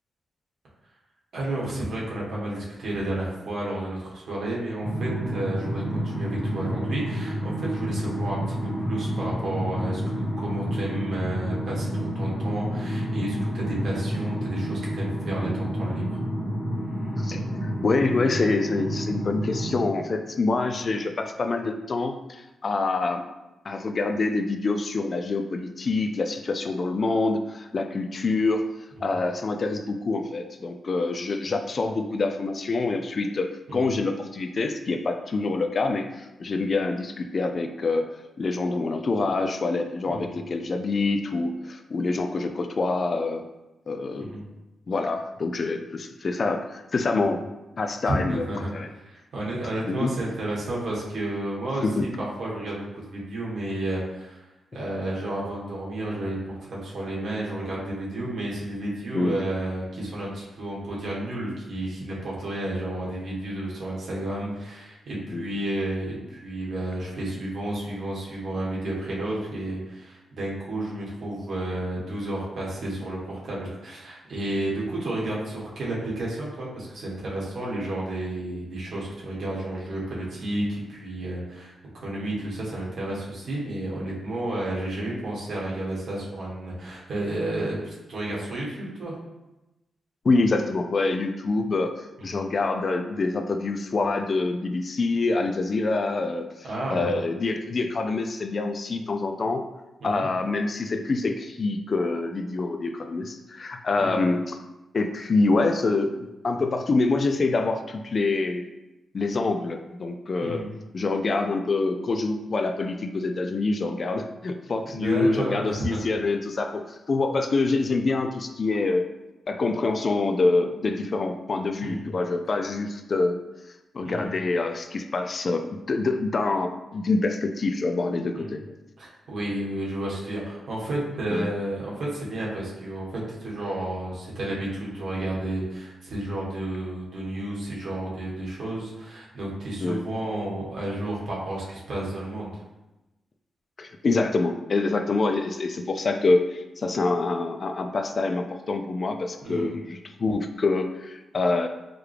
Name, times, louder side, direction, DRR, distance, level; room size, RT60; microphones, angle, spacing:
voice 1, 1.3-16.2 29.0-29.1 33.7-33.9 40.1-40.3 44.2-44.5 47.2-47.3 48.1-54.5 54.7-89.1 92.2-92.4 96.6-97.1 100.0-100.3 104.0-104.2 110.4-110.7 114.9-116.0 121.8-122.1 124.0-124.3 128.3-128.5 129.0-142.6 149.4-149.7, right 1 dB, 70° right, -5 dB, 1.4 m, -31 dB
sound 1, 4.8-19.9, equal, 25° left, 1.2 m, -29 dB
voice 2, 17.2-23.2 23.6-28.6 29.0-38.1 38.4-43.4 43.9-44.3 44.9-47.4 47.8-48.9 49.9-50.1 51.8-52.1 59.1-59.4 65.3-65.5 90.2-91.9 92.2-96.5 96.9-99.6 100.0-104.6 104.9-108.6 109.1-110.6 110.9-119.0 119.5-123.3 123.9-128.6 131.3-131.5 139.8-140.0 143.8-151.7, left 3 dB, 45° left, 7 dB, 0.3 m, -26 dB
4.9 x 2.3 x 3.3 m, 1.0 s
cardioid pair, 100°, 0 cm